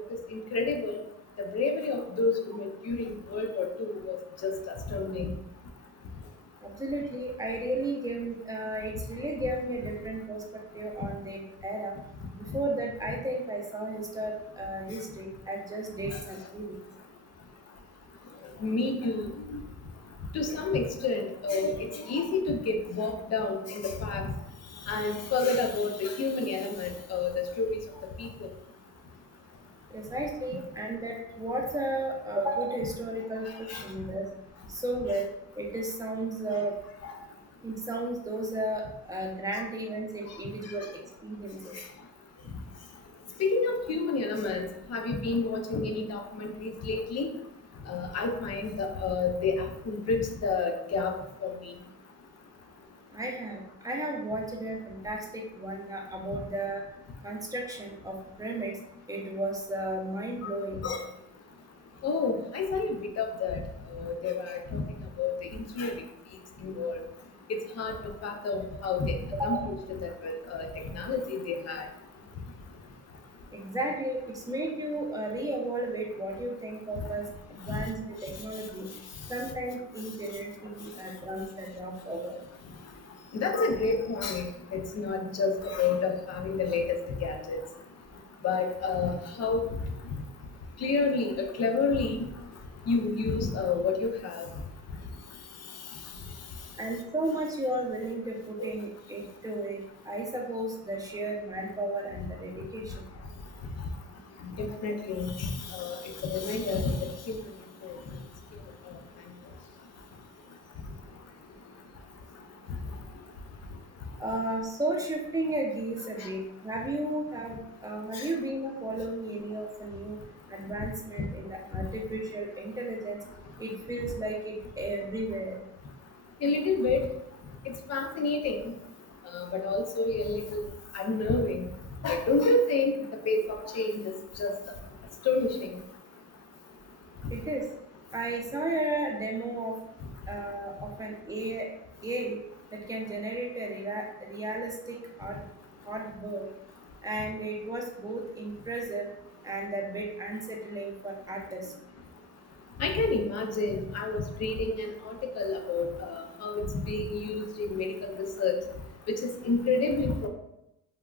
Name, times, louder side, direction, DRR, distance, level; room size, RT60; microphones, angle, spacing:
voice 1, 0.3-1.0 1.4-4.2 4.4-4.5 4.9-5.3 18.6-19.6 20.3-24.3 24.9-27.8 28.2-28.3 33.7-33.8 37.0-37.1 43.4-44.6 44.9-47.3 47.9-51.1 51.4-51.5 60.4-60.5 60.8-61.0 62.0-63.6 63.9-64.8 65.2-65.3 65.7-65.9 66.6-67.0 67.8-67.9 68.2-69.1 69.4-69.7 70.2-70.7 70.9-71.9 77.7-77.8 83.3-87.6 88.4-89.7 90.8-92.2 92.9-94.5 104.6-106.0 106.2-107.0 107.3-107.4 107.8-108.0 116.2-116.3 118.1-118.3 126.4-127.1 127.9-128.7 129.3-130.6 130.9-131.6 132.0-132.9 133.3-134.1 134.4-134.5 135.2-135.7 152.8-156.6 156.9-158.5 159.2-160.3, left 3 dB, 45° left, 4 dB, 0.5 m, -29 dB
voice 2, 6.6-10.4 10.7-11.9 12.4-16.8 29.9-34.3 34.7-35.3 35.6-36.7 37.6-40.9 41.2-41.7 53.1-55.2 55.6-56.8 57.2-58.8 59.1-60.9 69.3-69.7 73.5-77.2 77.5-78.9 79.3-82.3 96.8-99.8 100.1-102.9 114.2-120.2 120.5-123.2 123.6-125.6 137.3-137.6 138.1-139.7 140.3-141.7 142.0-142.4 142.7-145.4 145.9-146.4 147.0-149.1 149.4-151.7, right 1 dB, 10° right, 0 dB, 0.6 m, -34 dB
3.4 x 2.3 x 2.3 m, 0.85 s
cardioid pair, 85°, 36 cm